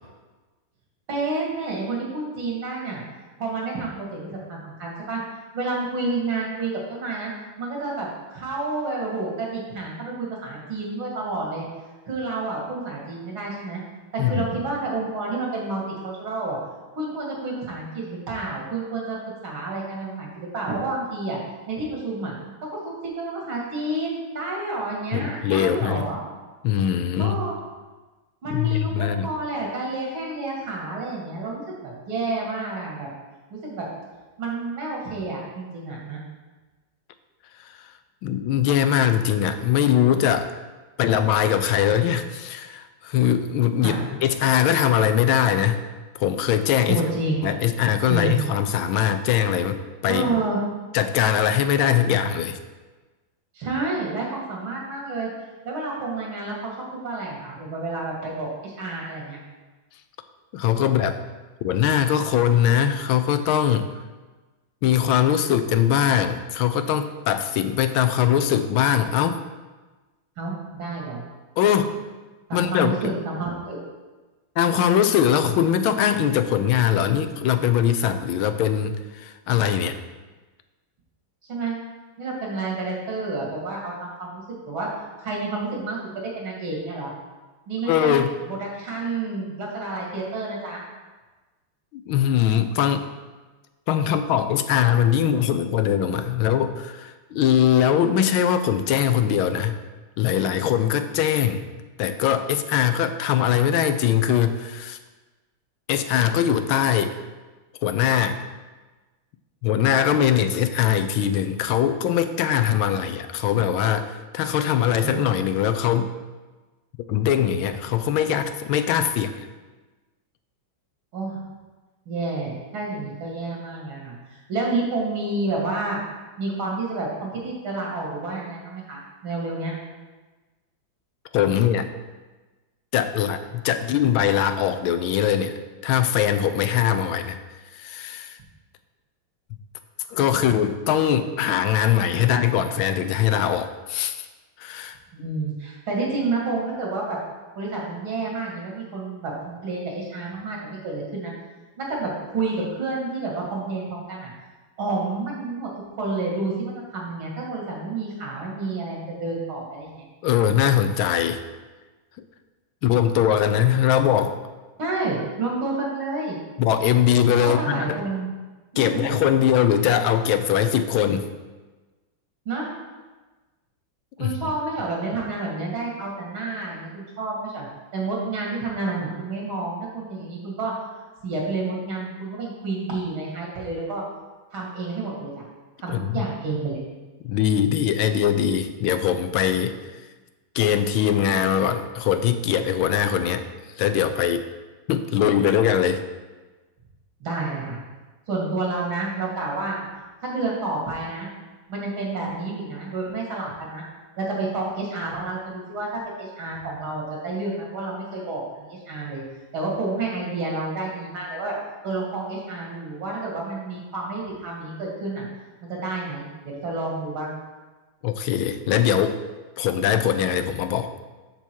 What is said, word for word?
เป็นเนี่ยไอ้คนที่พูดจีนได้เนี่ยพอมันได้ทำโปรเจกต์ที่สำคัญสำคัญใช่ปะเวลามันคุยงานคุยกับเจ้านายนะมันก็จะแบบเข้าไปโอ้โหกระดิกหางเข้าไปคุยภาษาจีนด้วยตลอดเลยคือเราอ่ะพูดภาษาจีนไม่ได้ใช่ไหมแต่คือเราคิดว่าในองค์กรที่มันเป็น มัลติคัลเจอรัล อ่ะคุณควรจะคุยภาษาอังกฤษหรือเปล่าคุณควรจะปรึกษาอะไรกันเป็นภาษาอังกฤษหรือเปล่าเพราะว่าบางทีอ่ะในที่ประชุมอ่ะเขาก็ซุบซิบกันเป็นภาษาจีนได้ด้วยเหรออย่างเงี้ยเลได้ด้วยเหรอวเนาะอืมโอ้ มันมีเก่งทุกองค์กมากรเลยอะการเลียแข้งเลียขาอะไรอย่างเงี้ยเรารู้สึกแบบแย่มากอะค่ะแบบรู้สึกแบบมันไม่โอเคอะจริงๆอะนะแย่มากจริงๆอ่ะไม่รู้จะไประบายกับใครแล้วเนี่ยคือหงุดหงิด ค่ะ เอช อาร์ ก็ทำอะไรไม่ได้นะผมเคยแจ้ง โอ้ เอช อาร์ จริงและ เอช อาร์ ก็ไร้ความสามารถแจ้งอะไรไปเออ จัดการอะไรให้ไม่ได้ทุกอย่างเลยใช่ได้ความสามารถมากเลยแล้วเวลาส่งรายงานแล้วเขาชอบพูดว่าอะไรอะคะหรือว่าเวลาแบบไปบอก เอช อาร์ อชอาร์อะไรเงี้ยเขาก็แบบหัวหน้าก็คนนะเขาก็ต้องมีความรู้สึกกันบ้างเขาก็ต้องตัดสินไปตามความรู้สึกบ้างเอ้าเอ้าได้เหรอโอ้ตามมันแบบ ความรู้สึกตามความรู้สึกตามความรู้สึกแล้วคุณไม่ต้องอ้างอิงจากผลงานเหรอนี่เราเป็นบริษัทหรือเราเป็นอะไรเนี่ยใช่ไหมนี่เราเป็นนายการ์เรคเตอร์อะแบบว่าเอาตามความรู้สึกแบบว่าใครมีความรู้สึกมากสุดก็ได้เป็นนางเอกเนี่ยเหรอนี่เอไม่ใช่อโปรดักชั่นรัชดาลัยเธียเตอร์นะจ๊ะ อือหือฟังฟังคำตอบ เอช อาร์ มันยิ่งโมโหกว่าเดิมออกมาแล้วแล้วไม่ใช่ว่าผมแจ้งคนเดียวนะหลายๆคนก็แจ้งแต่ก็ เอช อาร์ ก็ทำอะไรไม่ได้จริงคือ เอช อาร์ ก็อยู่ใต้หัวหน้าหัวหน้าก็ manage เอช อาร์ อีกทีหนึ่งเขาก็ไม่กล้าทำอะไรอ่ะเขาแบบว่าถ้าเขาทำอะไรสักหน่อยหนึ่งแล้วเขาโดนเด้งอย่างเงี้ยเขาก็ไม่กล้าไม่กล้าเสี่ยงโอ้แย่ถ้าอย่างนี้ก็แย่มากเลยค่ะแล้วนี้คงมีแบบว่ามีความที่จะแบบความคิดที่จะลาออกหรือว่ายังไงบ้างไหมคะเร็วๆเนี้ยผมเนี่ย จะละจะยื่นใบลาออกเดี๋ยวนี้เลยเนี่ยถ้าแฟนผมไม่ห้ามเอาไว้นะก็คือต้องหางานใหม่ให้ได้ก่อนแฟนถึงจะให้ลาออกอืมแต่ที่จริงนะพงษ์ถ้าเกิดว่าแบบบริษัทมันแย่มากอย่างนี้แล้วมีคนแบบคอมเพลนกับเอชอาร์มากๆแต่ไม่เกิดอะไรขึ้นนะน่าจะแบบคุยกับเพื่อนที่แบบว่าคอมเพลนพร้อมกันอ่ะอ๋อมันหมดทุกคนเลยดูซิว่าจะทำยังไงถ้าบริษัทไม่มีขาไม่มีอะไรมันจะเดินต่อไปได้ยังไงเออน่าสนใจรวมตัวกันนะเราบอกใช่รวมตัวกันเลยบอกเอ็มดีไปเลยว่าเข้าหาคนเก็บไว้คนเดียวหรือจะเอาเก็บไว้สิบคนเนาะ คุณชอบไม่ใช่เหรอแบบนี้ทำงานแบบนี้ได้เอาแต่หน้าอย่างนี้คุณชอบไม่ใช่เหรอแต่มดงานที่ทำงานหนักๆคุณไม่มองถ้าคุณเป็นอย่างนี้คุณก็เสียไปเลยมดงานคุณก็เป็นควีนบีในไฮไปเลยแล้วก็ทำเองให้หมดเลยจ้ะทำทุกอย่างเองไปเลยดีดีไอเดียดีเดี๋ยวผมไปเกณฑ์ทีมงานมาก่อนคนที่เกลียดไอ้หัวหน้าคนเนี้ยแล้วเดี๋ยวไปลุยไปด้วยกันเลยได้นะคะส่วนตัวเรานะเรากล่าวว่าถ้าเดือนต่อไปนะมันยังเป็นแบบนี้อีกนะโดยไม่สลับกันนะเราจะไปฟ้อง เอช อาร์ เพราะเราจะดูซิว่าถ้าเป็น เอช อาร์ ของเราจะได้เรื่องไหมเพราะว่าเราไม่เคยบอกทาง เอช อาร์ เลยแต่ว่าครูให้ไอเดียเราได้ดีมากเลยว่าแบบเออลองฟ้อง เอช อาร์ ดูว่าถ้าเกิดว่ามันมีความไม่ยุติธรรมนี้เกิดขึ้นอ่ะมันจะได้ไหมเดี๋ยวจะลองดูบ้างโอเคแล้วเดี๋ยวผมได้ผลยังไงผมมาบอก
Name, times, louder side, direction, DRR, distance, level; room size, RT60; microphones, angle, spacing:
voice 1, 1.1-3.0 3.4-5.2 5.5-7.3 7.6-11.7 12.1-13.8 14.1-16.6 16.9-19.2 19.4-21.4 21.7-22.3 22.8-26.2 27.2-27.6 28.4-33.1 33.5-33.9 34.4-36.2 43.8-44.0 46.9-47.5 48.1-48.4 50.1-50.6 53.5-55.3 55.6-59.4 70.4-71.2 72.5-73.8 81.5-81.8 82.2-84.9 85.2-87.1 87.7-90.8 115.0-115.2 121.1-121.4 122.1-126.0 126.4-129.7 145.1-147.2 147.6-151.3 151.8-154.3 154.8-155.7 156.0-160.1 164.8-166.4 167.4-168.3 168.7-169.1 172.5-172.7 174.2-177.7 177.9-180.7 181.2-184.0 184.5-185.4 185.8-186.8 197.2-197.8 198.3-199.8 200.2-201.3 201.7-203.9 204.2-209.2 209.5-211.6 211.8-215.3 215.7-217.4, right 3 dB, 85° right, -2 dB, 2.7 m, -29 dB
voice 2, 25.1-26.1 26.6-27.4 28.5-29.3 38.2-40.5 41.0-45.8 46.1-47.0 47.4-50.3 50.9-52.6 60.5-61.2 61.6-63.9 64.8-69.4 71.6-72.0 72.5-73.1 74.6-80.0 87.9-88.3 91.9-93.1 93.9-99.7 100.2-101.6 102.0-105.0 105.9-107.2 107.8-108.4 109.6-116.1 117.1-119.5 131.3-131.9 132.9-137.4 137.7-138.4 140.1-144.2 144.6-145.0 160.2-161.4 162.2-162.3 162.8-164.3 166.6-168.0 168.8-171.3 174.2-174.3 185.9-186.2 187.2-189.8 190.5-193.5 193.8-194.4 194.9-196.0 218.0-219.2 219.6-220.9, left 10 dB, 90° left, 9 dB, 1.4 m, -21 dB
6.9 x 6.1 x 4.5 m, 1.2 s
omnidirectional pair, 2.2 m